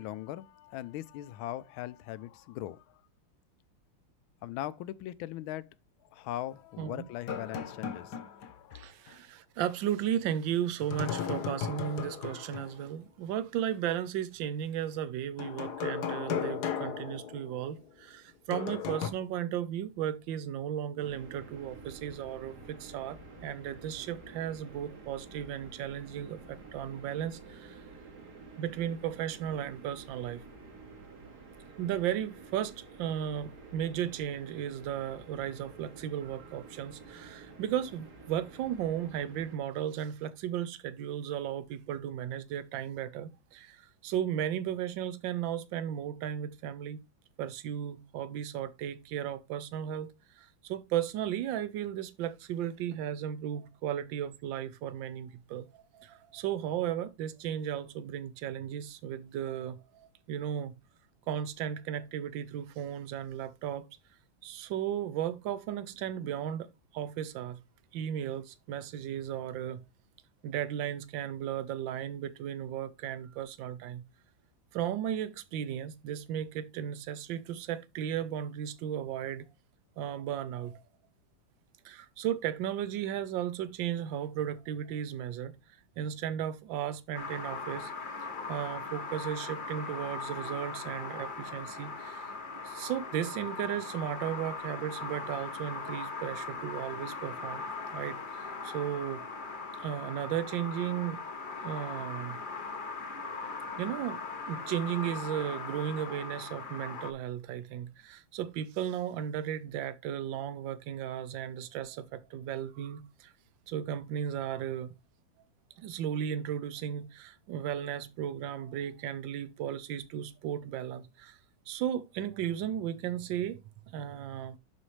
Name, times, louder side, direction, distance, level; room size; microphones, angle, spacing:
voice 1, 0.0-3.0 4.4-5.7 6.1-8.8, left 14 dB, 85° left, 1.4 m, -40 dB
voice 2, 6.8-7.1 8.7-27.8 28.6-30.4 31.8-47.0 47.4-50.1 50.4-55.7 55.9-60.8 61.3-63.9 64.4-66.7 66.9-67.6 67.9-69.8 70.4-74.0 74.7-79.5 80.0-80.8 81.8-85.5 86.0-87.9 88.5-92.3 92.6-97.6 97.9-99.2 99.8-101.2 101.6-102.4 103.7-113.3 113.7-114.9 115.8-121.4 121.7-123.6 123.9-124.6, right 10 dB, 75° right, 1.4 m, -35 dB
sound 1, 7.3-8.8 9.1-9.2 10.8-12.8 15.4-17.9 18.5-19.1, left 8 dB, 60° left, 1.3 m, -36 dB
sound 2, 21.0-39.6, right 3 dB, 55° right, 2.2 m, -50 dB
sound 3, 87.1-107.1, left 4 dB, 40° left, 0.7 m, -40 dB
11.0 x 4.2 x 3.2 m
omnidirectional pair, 2.2 m